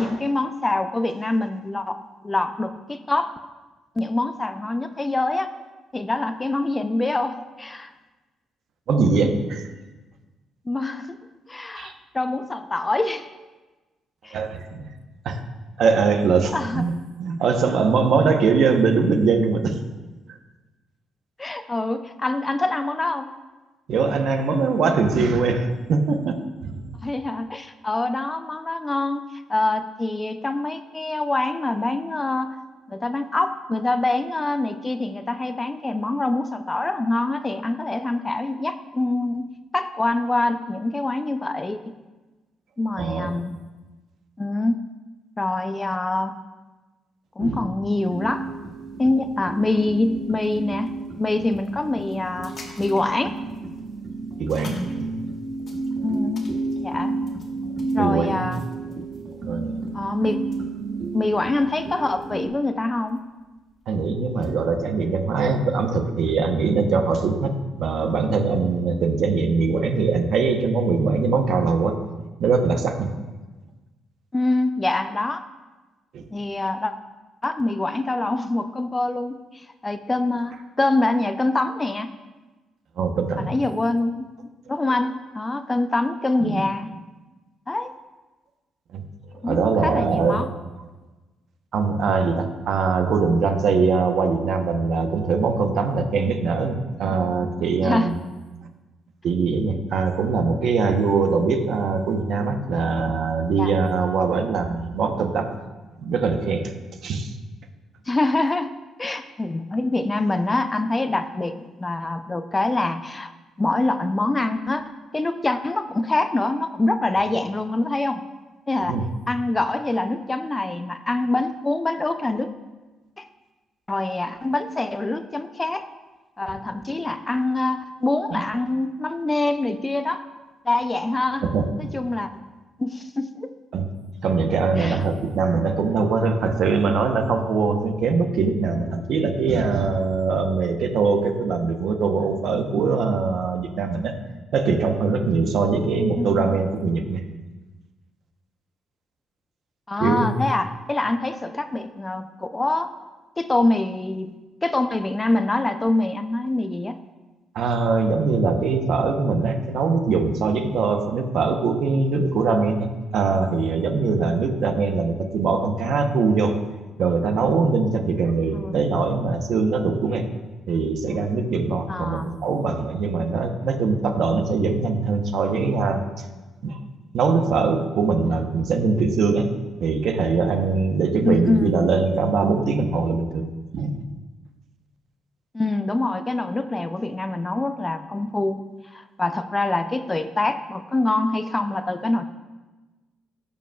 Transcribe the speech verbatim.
những cái món xào của Việt Nam mình lọt lọt được cái top những món xào ngon nhất thế giới á, thì đó là cái món gì anh biết không? Món gì vậy? Món rau muống xào tỏi. Ê ê là ờ sao mà món món đó kiểu như bên đúng bình dân của mình. Ừ, anh anh thích ăn món đó không? Kiểu anh ăn món đó quá thường xuyên luôn em. Ờ đó, món đó ngon. Ờ, thì trong mấy cái quán mà bán ờ, người ta bán ốc, người ta bán ờ, này kia thì người ta hay bán kèm món rau muống xào tỏi rất là ngon á, thì anh có thể tham khảo dắt ừm, khách của anh qua những cái quán như vậy. Mời Ờ, um, rồi ờ, cũng còn nhiều lắm. Em nhớ- à, mì mì nè, mì thì mình có mì à, mì Quảng. mì Quảng, Ừm, dạ. mì Rồi Quảng. à, Rồi ờ, mì mì Quảng anh thấy có hợp vị với người ta không? anh nghĩ nếu mà gọi là trải nghiệm văn hóa và ẩm thực thì anh nghĩ nên cho họ thử thách, và bản thân anh từng trải nghiệm mì Quảng thì anh thấy cái món mì Quảng, cái món cao lầu á, nó rất là đặc sắc. Ừm, dạ đó thì à, đó, đó mì Quảng cao lầu một combo luôn. Rồi cơm à, cơm là anh nhà cơm tấm nè, Không, cơm hồi tấm. nãy giờ quên đúng không anh? Đó, cơm tấm, cơm gà, đấy Ở đó cũng khá là là nhiều món. ông à, gì ta à, Gordon Ramsay à, qua Việt Nam mình là cũng thử món cơm tấm là khen nức nở. à, chị à, chị gì ấy nhỉ, à, cũng là một cái à, vua đầu bếp à, của Việt Nam á, là đi Dạ. à, qua bển làm món cơm tấm rất là được khen. Thì ở Việt Nam mình á, anh thấy đặc biệt là được cái là mỗi loại món ăn á, cái nước chấm nó cũng khác nữa, nó cũng rất là đa dạng luôn, anh có thấy không? Thế là Ừ. ăn gỏi thì là nước chấm này, mà ăn bánh cuốn bánh ướt là nước, rồi à, ăn bánh xèo là nước chấm khác. À, thậm chí là ăn à, bún là ăn mắm nêm này kia đó, đa dạng ha. Nói chung là Công nhận cái âm nhạc ẩm thực Việt Nam mình nó cũng đâu có, thật sự mà nói nó không thua không kém bất kỳ nước nào, mà thậm chí là cái uh, về cái tô cái, cái làm được của tô phở của uh, Việt Nam mình á, nó kỳ công hơn rất nhiều so với cái một tô ramen của người Nhật nha. Kiểu à, thế à, thế là anh thấy sự khác biệt ờ, của cái tô mì cái tô mì Việt Nam mình nói là tô mì, anh nói mì gì á? à, giống như là cái phở của mình á, cái nấu nước dùng so với cái tô- nước phở của cái nước của ramen á, à, thì giống như là nước ramen là người ta chỉ bỏ con cá thu vô, rồi người ta nấu ninh chăm chỉ cần mì Ừ. tới nỗi mà xương nó đục xuống em, thì sẽ ra nước dùng ngon. Còn mình À, nấu bằng, nhưng mà nó nói chung tốc độ nó sẽ vẫn nhanh hơn so với à, nấu nước phở của mình là mình sẽ ninh từ xương á, thì cái thời gian ăn để chuẩn ừ, bị ừ. nhiều khi là lên cả ba bốn tiếng đồng hồ là bình thường. Ừ, đúng rồi, cái nồi nước lèo của Việt Nam mình nấu rất là công phu, và thật ra là cái tuyệt tác mà có ngon hay không là từ cái nồi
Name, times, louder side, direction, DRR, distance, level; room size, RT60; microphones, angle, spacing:
voice 1, 0.0-3.3 4.0-5.5 5.9-7.9 10.7-11.1 11.5-13.3 14.2-14.4 16.5-16.8 21.4-23.3 26.9-29.2 29.5-32.6 32.9-41.9 42.8-43.5 44.4-44.8 45.4-46.4 47.4-48.5 49.0-50.9 51.2-53.3 56.0-56.5 56.8-57.2 57.9-58.6 59.9-60.4 61.1-63.3 74.3-75.4 76.3-76.9 77.4-82.1 83.4-84.3 84.7-86.9 87.7-87.9 89.4-90.4 97.8-98.1 103.6-103.7 108.1-108.7 109.0-113.3 113.6-114.8 115.1-118.2 118.7-119.0 119.3-122.5 123.2-123.3 123.9-125.8 126.4-130.2 130.6-131.4 131.8-132.3 132.8-133.5 134.8-135.0 146.2-146.6 149.9-152.9 153.4-154.3 154.6-157.0 168.5-168.8 171.9-172.3 181.2-181.8 185.5-188.7 188.9-192.2, left 2 dB, 20° left, 9 dB, 0.4 m, -25 dB
voice 2, 8.9-9.7 11.8-11.9 14.3-14.9 15.2-15.4 15.8-16.9 17.2-19.8 23.9-26.9 43.0-43.3 47.4-47.6 54.4-55.2 58.0-58.6 59.5-59.8 63.9-67.5 67.8-72.0 72.4-73.1 76.1-76.2 83.0-83.5 86.4-86.6 88.9-89.1 89.4-90.4 91.7-98.1 99.2-105.5 106.0-106.7 107.0-107.3 118.8-119.0 128.3-128.4 131.4-131.7 133.7-133.9 134.2-144.1 144.5-147.2 150.0-150.4 157.5-162.9 163.1-166.6 167.0-170.3 170.7-176.2 176.6-176.8 177.1-183.5 183.7-184.1, right 4 dB, 70° right, 6 dB, 0.8 m, -22 dB
sound 1, 48.0-62.5, right 3 dB, 45° right, 1.5 m, -31 dB
sound 2, 49.8-64.7, left 2 dB, 50° left, 1.3 m, -45 dB
14.5 x 5.1 x 2.3 m, 1.2 s
cardioid pair, 90°, 0 cm